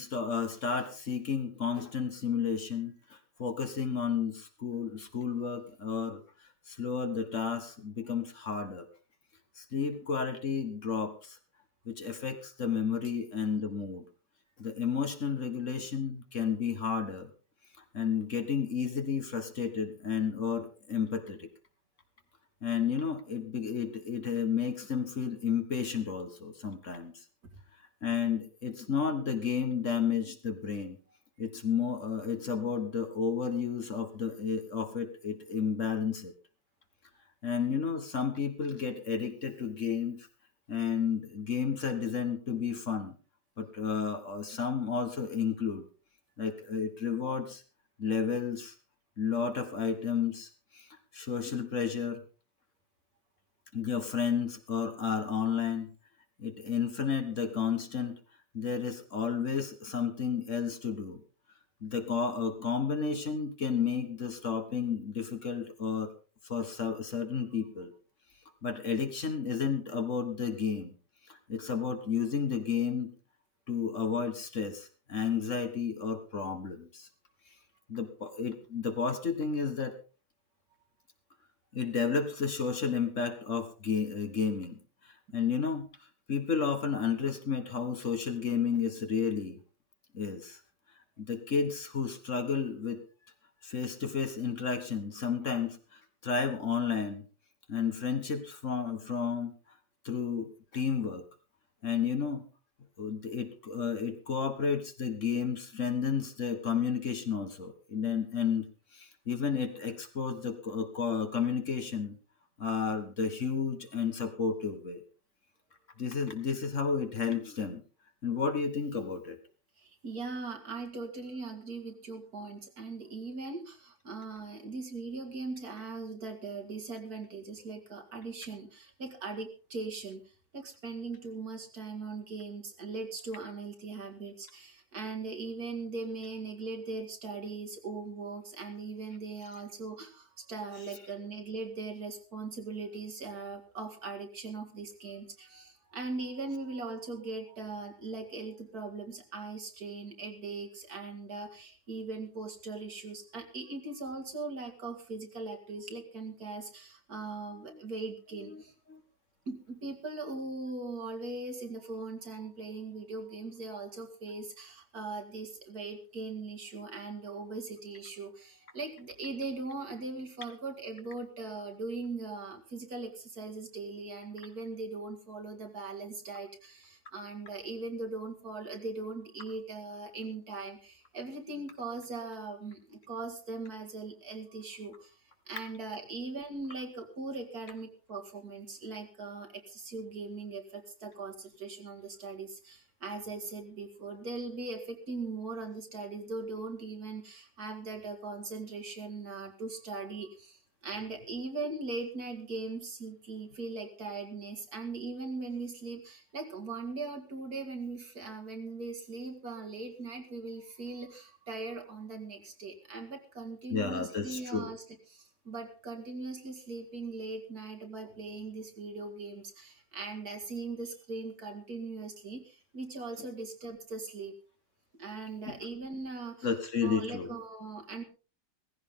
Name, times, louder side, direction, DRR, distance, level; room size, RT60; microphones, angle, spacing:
voice 1, 0.0-6.2 6.7-8.9 9.6-11.4 11.8-14.0 14.6-17.3 17.9-21.5 22.6-27.1 28.0-31.0 31.4-36.3 37.4-40.3 40.7-43.2 43.6-45.8 46.4-47.6 48.0-48.7 49.2-50.5 50.7-50.9 51.1-52.2 53.7-55.9 56.4-58.2 58.5-61.2 61.8-66.1 66.5-67.9 68.6-70.9 71.3-73.1 73.7-77.1 77.9-79.9 81.7-84.8 85.3-85.9 86.3-89.6 90.1-90.6 91.2-93.0 93.6-97.3 97.7-99.5 100.0-101.2 101.8-102.5 103.0-112.2 112.6-115.0 116.0-117.8 118.2-119.4 158.5-158.6 158.9-159.0 213.7-214.7 226.4-227.3, left 6 dB, 50° left, 7 dB, 1.7 m, -32 dB
voice 2, 119.8-158.7 159.5-185.2 185.5-224.3 224.9-226.5 226.8-228.0, right 3 dB, 60° right, 3 dB, 2.5 m, -40 dB
17.0 x 15.5 x 3.7 m, 0.34 s
omnidirectional pair, 1.8 m